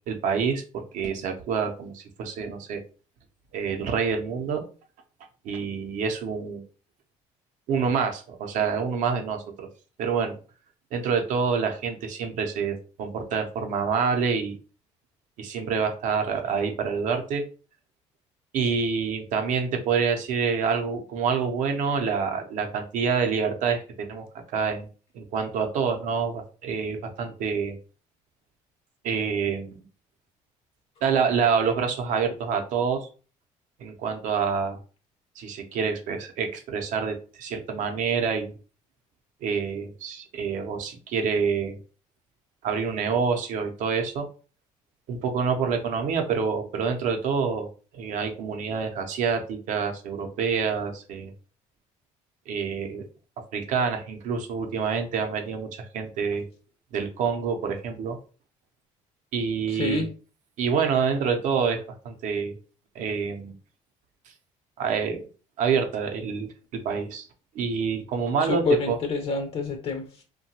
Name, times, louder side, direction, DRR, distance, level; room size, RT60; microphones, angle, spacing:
voice 1, 0.1-2.8 3.5-4.6 5.4-6.6 7.7-9.7 10.0-10.4 10.9-14.6 15.4-17.4 18.5-24.3 24.5-24.9 25.1-27.8 29.0-29.8 31.0-33.1 33.8-34.8 35.4-38.5 39.4-41.8 42.6-44.3 45.1-47.7 47.9-51.3 52.5-53.1 53.4-56.5 56.9-58.2 59.3-60.1 60.6-62.6 62.9-63.5 64.8-65.2 65.6-67.3 67.5-69.0, right 6 dB, 70° right, 5 dB, 0.6 m, -27 dB
voice 2, 59.7-60.1 68.5-70.2, left 3 dB, 45° left, 5 dB, 0.4 m, -27 dB
2.8 x 2.2 x 2.8 m, 0.37 s
cardioid pair, 110°, 14 cm